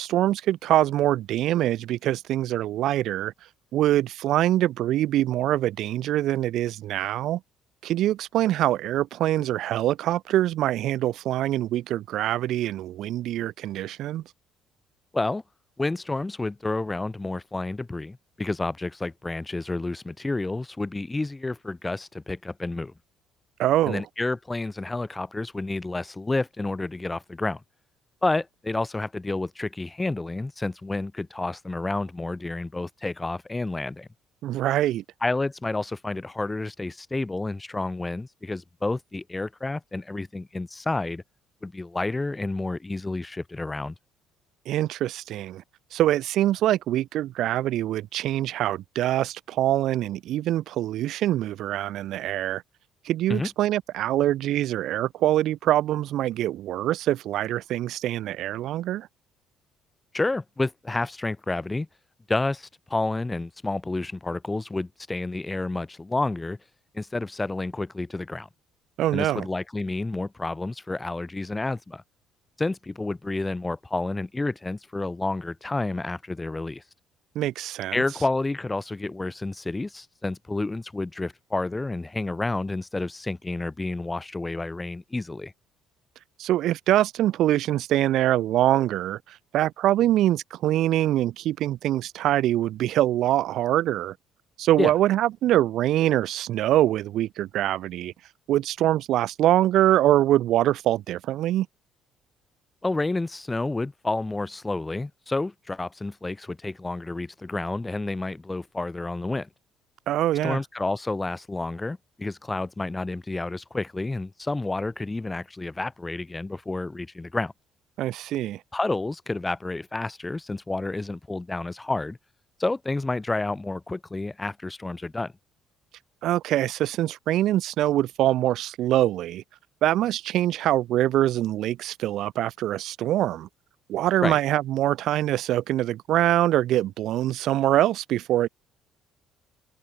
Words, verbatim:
Storms could cause more damage because things are lighter. Would flying debris be more of a danger than it is now? Could you explain how airplanes or helicopters might handle flying in weaker gravity and windier conditions? Well, windstorms would throw around more flying debris because objects like branches or loose materials would be easier for gusts to pick up and move. And then Oh, airplanes and helicopters would need less lift in order to get off the ground. But they'd also have to deal with tricky handling since wind could toss them around more during both takeoff and landing. right. Pilots might also find it harder to stay stable in strong winds because both the aircraft and everything inside would be lighter and more easily shifted around. Interesting. So it seems like weaker gravity would change how dust, pollen, and even pollution move around in the air. Could you Mhm. explain if allergies or air quality problems might get worse if lighter things stay in the air longer? Sure. With half strength gravity, dust, pollen, and small pollution particles would stay in the air much longer instead of settling quickly to the ground. Oh And this would no. likely mean more problems for allergies and asthma, since people would breathe in more pollen and irritants for a longer time after they're released. Makes Air sense. quality could also get worse in cities, since pollutants would drift farther and hang around instead of sinking or being washed away by rain easily. So if dust and pollution stay in there longer, that probably means cleaning and keeping things tidy would be a lot harder. So Yeah. what would happen to rain or snow with weaker gravity? Would storms last longer or would water fall differently? Well, rain and snow would fall more slowly, so drops and flakes would take longer to reach the ground and they might blow farther on the wind. Oh yeah. Storms could also last longer because clouds might not empty out as quickly, and some water could even actually evaporate again before reaching the ground. I see. Puddles could evaporate faster since water isn't pulled down as hard, so things might dry out more quickly after storms are done. Okay, so since rain and snow would fall more slowly, that must change how rivers and lakes fill up after a storm. Water Right. might have more time to soak into the ground or get blown somewhere else before it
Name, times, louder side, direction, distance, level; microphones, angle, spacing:
voice 1, 0.0-3.3 3.7-7.4 7.8-14.2 23.6-24.0 34.4-35.0 44.7-45.6 45.9-52.6 53.0-59.1 69.0-69.5 77.4-78.0 86.4-94.1 94.6-98.1 98.5-101.7 110.1-110.6 118.0-118.6 126.2-129.4 129.8-133.5 133.9-138.5, right 13 dB, 70° right, 3.7 m, -24 dB
voice 2, 15.8-22.9 23.9-27.6 28.2-34.1 35.2-41.2 41.6-43.9 53.3-53.5 60.1-61.9 62.3-66.6 66.9-68.5 69.1-72.0 72.6-76.8 77.9-85.5 94.8-94.9 102.8-109.5 110.4-117.5 118.7-122.2 122.6-125.3 134.2-134.4, left 2 dB, 15° left, 7.2 m, -30 dB
cardioid pair, 90°, 0 cm